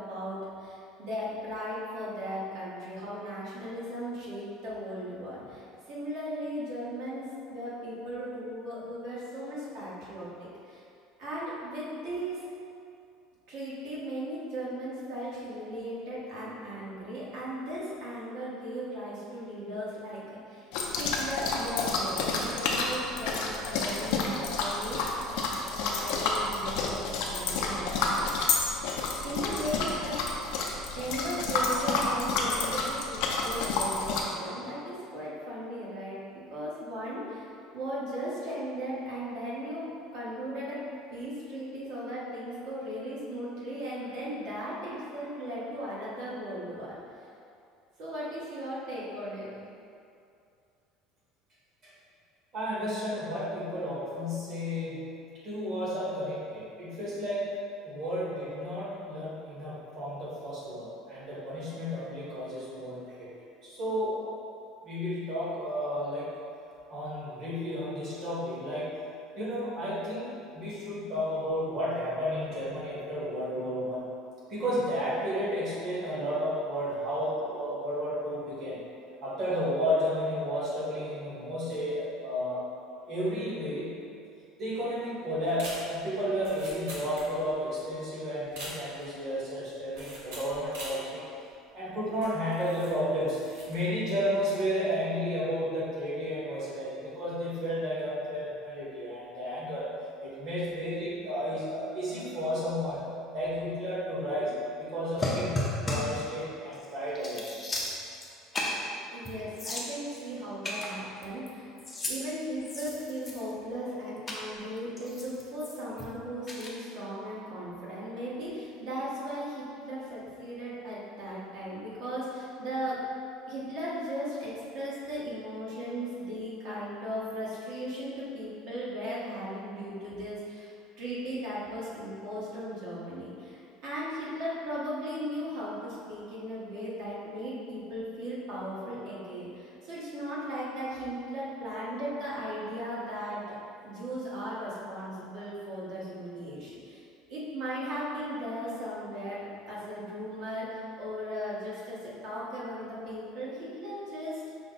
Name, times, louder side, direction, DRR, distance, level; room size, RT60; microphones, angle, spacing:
voice 1, 0.0-10.3 10.6-10.8 11.2-12.4 13.5-20.7 20.9-23.4 23.7-25.2 25.7-28.6 29.2-30.2 30.9-36.2 36.5-40.8 41.1-46.9 48.0-49.5 109.1-111.8 112.1-123.0 123.5-147.0 147.3-154.4, equal, 55° right, -7 dB, 1.3 m, -37 dB
sound 1, 20.7-34.2, left 4 dB, 70° left, 0.5 m, -30 dB
voice 2, 52.5-55.2 55.4-57.5 57.8-63.3 63.6-64.2 64.8-66.3 66.9-69.0 69.4-74.0 74.5-78.8 79.2-82.6 83.1-84.0 84.6-91.2 91.7-99.9 100.2-103.0 103.3-107.5, equal, 40° right, -8 dB, 1.4 m, -32 dB
sound 2, 85.5-87.7 87.9-88.0 88.4-89.2 89.9-91.0 91.5-91.6 92.2-93.0 93.2-93.8 94.1-94.4, right 1 dB, 90° right, 1.3 m, -43 dB
sound 3, 105.2-106.2 106.7-106.8 107.1-108.3 108.5-108.8 109.2-109.3 109.6-110.2 110.6-111.5 111.8-112.2 112.6-113.6 114.3-114.4 115.0-116.0 116.5-116.7, left 1 dB, 15° left, 0.5 m, -34 dB
5.5 x 2.1 x 3.9 m, 2.5 s
cardioid pair, 160°, 0 cm